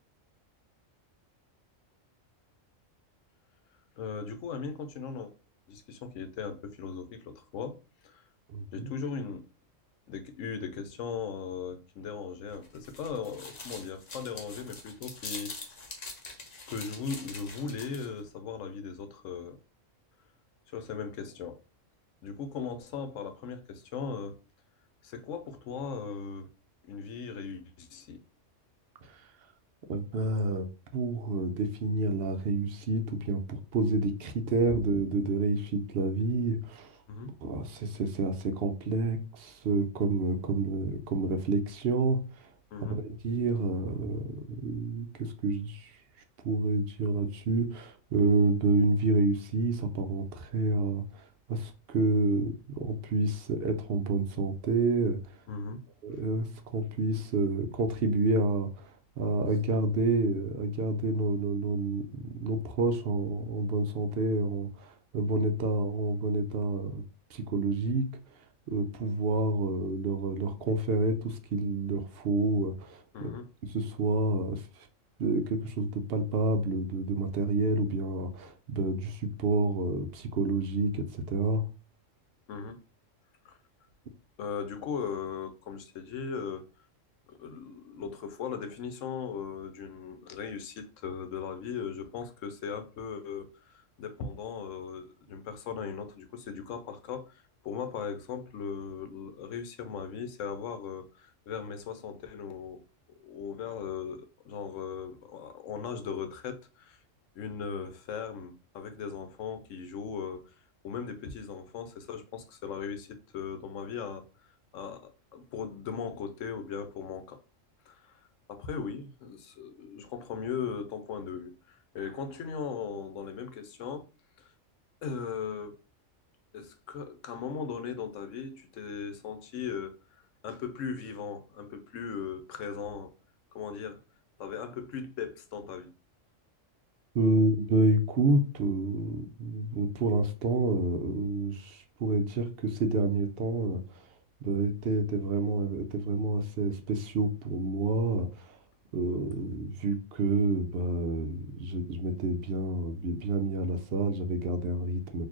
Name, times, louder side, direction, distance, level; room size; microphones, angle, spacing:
voice 1, 4.0-5.3 5.7-8.2 8.7-9.4 10.1-15.5 16.7-19.6 20.7-21.6 22.2-24.4 25.0-26.5 26.9-28.2 37.1-37.3 42.7-43.0 55.5-55.8 73.1-73.5 82.5-82.8 83.4-83.6 84.4-86.7 87.3-102.8 103.2-107.0 107.3-110.4 110.8-114.3 114.7-117.4 117.9-118.2 118.5-124.0 124.4-124.5 125.0-125.8 126.5-129.9 130.4-133.1 133.5-134.0 134.4-135.9, left 6 dB, 75° left, 1.0 m, -38 dB
voice 2, 8.5-8.9 29.0-29.2 29.9-30.7 30.9-37.0 37.4-42.5 42.8-45.9 46.4-55.4 56.0-67.0 67.3-68.1 68.7-73.3 73.7-74.9 75.2-81.6 137.1-144.1 144.4-148.6 148.9-155.3, right 2 dB, 60° right, 0.7 m, -29 dB
sound 1, 12.5-18.2, left 3 dB, 40° left, 0.7 m, -44 dB
4.1 x 2.7 x 2.9 m
omnidirectional pair, 1.3 m